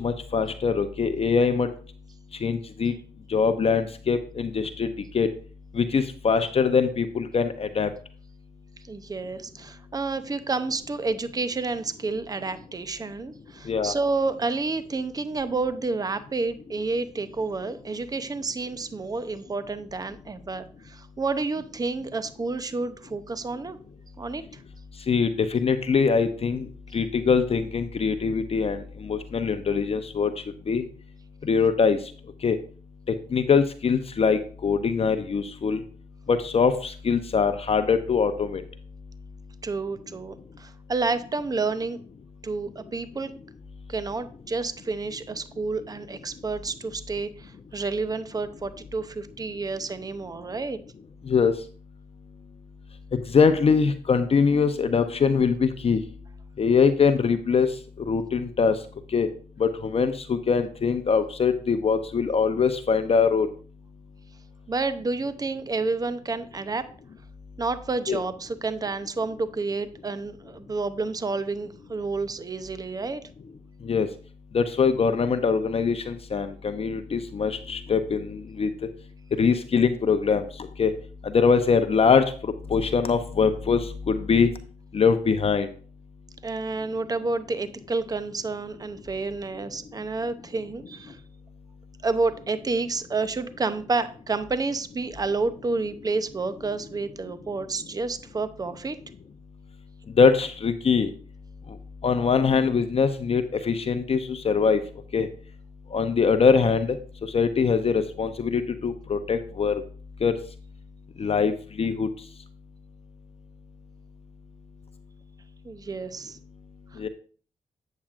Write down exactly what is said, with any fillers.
much faster. Okay, A I might change the job landscape in just a decade, which is faster than people can adapt. Yes. Uh, if it comes to education and skill adaptation, Yeah. so Ali, thinking about the rapid A I takeover, education seems more important than ever. What do you think a school should focus on on it? See, definitely, I think critical thinking, creativity, and emotional intelligence what should be prioritized. Okay, technical skills like coding are useful, but soft skills are harder to automate. True, true. A lifetime learning to a people cannot just finish a school and experts to stay relevant for forty to fifty years anymore, right? Yes, exactly. Continuous adoption will be key. A I can replace routine tasks, okay, but humans who can think outside the box will always find a role. But do you think everyone can adapt? Not for jobs who can transform to create and problem solving roles easily, right? Yes, that's why government organizations and communities must step in with reskilling programs. Okay, otherwise a large proportion of workforce could be left behind. And what about the ethical concern and fairness? Another thing about ethics, uh, should compa- companies be allowed to replace workers with robots just for profit? That's tricky. On one hand, business need efficiency to survive. Okay. On the other hand, society has a responsibility to protect workers' livelihoods. Yes.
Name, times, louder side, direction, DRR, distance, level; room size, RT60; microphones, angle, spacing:
voice 1, 0.0-1.7 2.4-2.9 3.3-4.9 5.1-5.3 5.7-7.9 13.7-13.9 25.1-26.7 26.9-30.3 30.7-30.8 31.4-32.0 32.4-32.6 33.3-35.8 36.3-38.6 51.3-51.5 53.1-56.0 56.6-57.7 58.1-58.8 59.1-59.3 59.6-63.5 68.1-68.2 73.8-74.1 74.5-78.7 79.4-80.4 80.8-80.9 81.3-82.2 82.7-84.5 84.9-85.7 100.2-101.1 102.0-104.8 105.1-105.3 105.9-109.8 110.2-110.3 111.2-111.5 111.8-112.1 117.0-117.1, left 5 dB, 45° left, 9 dB, 0.6 m, -22 dB
voice 2, 8.9-23.8 24.2-24.6 39.6-42.0 42.4-43.3 43.9-50.8 64.7-66.9 67.6-73.2 86.4-91.2 92.0-99.0 115.6-116.4, right 3 dB, 25° right, 12 dB, 0.7 m, -30 dB
8.5 x 7.3 x 2.5 m, 0.43 s
supercardioid pair, 50°, 14 cm